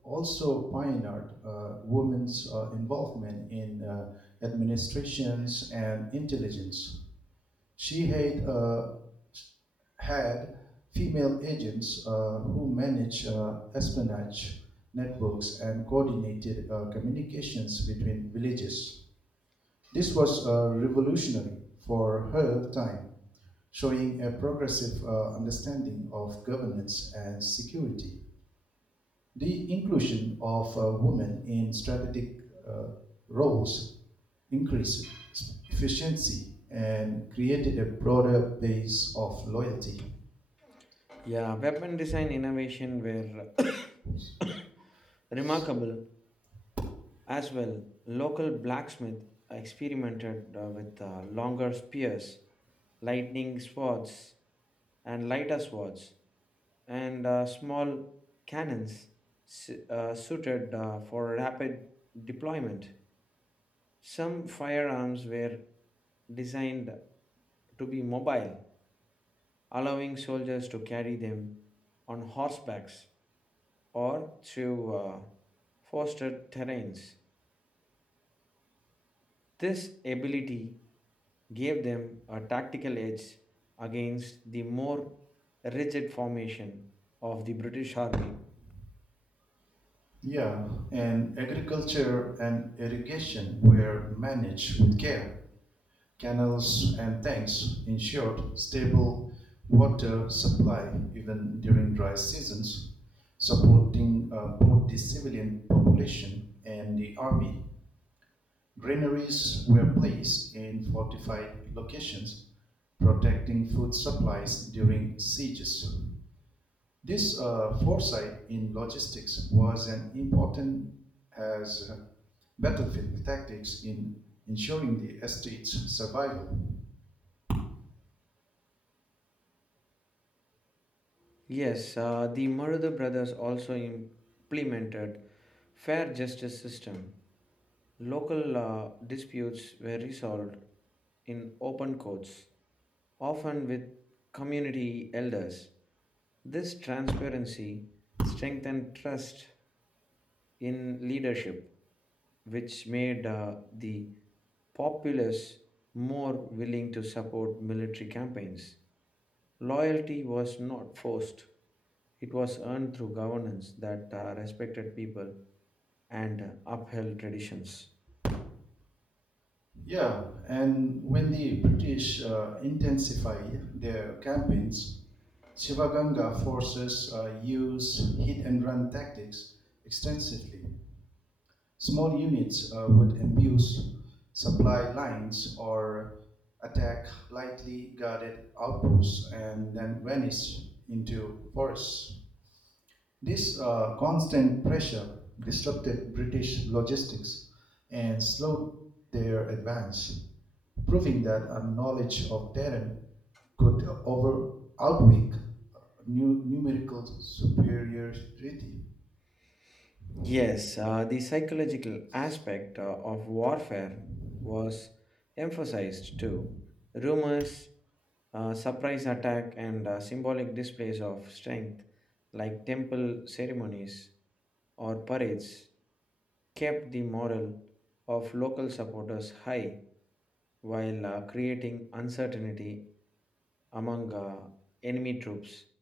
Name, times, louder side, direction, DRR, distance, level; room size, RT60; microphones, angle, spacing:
voice 1, 0.0-4.0 4.4-7.0 7.8-8.8 9.3-9.4 10.0-10.4 10.9-14.5 14.9-18.9 19.8-21.6 21.8-23.0 23.7-28.1 29.3-32.2 32.5-32.9 33.3-33.8 34.5-40.1 44.2-44.3 45.4-45.6 90.2-95.3 96.2-99.2 99.7-102.8 103.4-106.4 106.6-107.6 108.8-112.3 113.0-116.1 117.0-120.8 121.3-122.0 122.6-124.1 124.5-126.8 169.8-174.9 175.6-179.4 179.8-180.6 181.8-183.8 184.3-186.1 186.6-192.1 193.2-195.1 195.4-197.4 197.9-198.7 199.1-200.2 200.9-202.9 203.6-204.4 204.8-205.4 206.0-208.8 210.0-210.4 212.3-212.4 214.2-214.5 216.1-216.5, right 2 dB, 45° right, -2 dB, 3.4 m, -29 dB
voice 2, 40.7-43.9 44.4-44.7 45.3-46.0 47.3-52.4 53.0-54.3 55.0-56.1 56.9-58.1 58.5-59.1 59.5-61.8 62.1-62.9 64.0-65.6 66.3-67.0 67.8-68.6 69.7-71.7 72.1-73.0 73.9-75.3 75.9-77.1 79.6-80.8 81.5-83.3 83.8-85.1 85.6-86.8 87.2-88.3 131.5-134.0 134.5-135.2 135.8-137.1 138.0-140.6 141.3-142.4 143.2-143.9 144.3-145.7 146.4-147.9 148.4-149.5 150.6-151.6 152.5-154.2 154.7-155.6 155.9-158.7 159.6-161.3 162.2-165.3 166.1-167.9 175.4-175.6 209.7-209.9 210.2-214.1 214.4-214.9 215.4-216.5 216.9-217.7 218.3-221.8 222.3-224.1 224.8-225.6 226.6-227.7 228.1-229.8 230.6-232.9 233.7-234.5 234.8-235.6, equal, ahead, 6 dB, 1.4 m, -34 dB
13.5 x 7.6 x 3.3 m, 0.65 s
supercardioid pair, 55°, 4 cm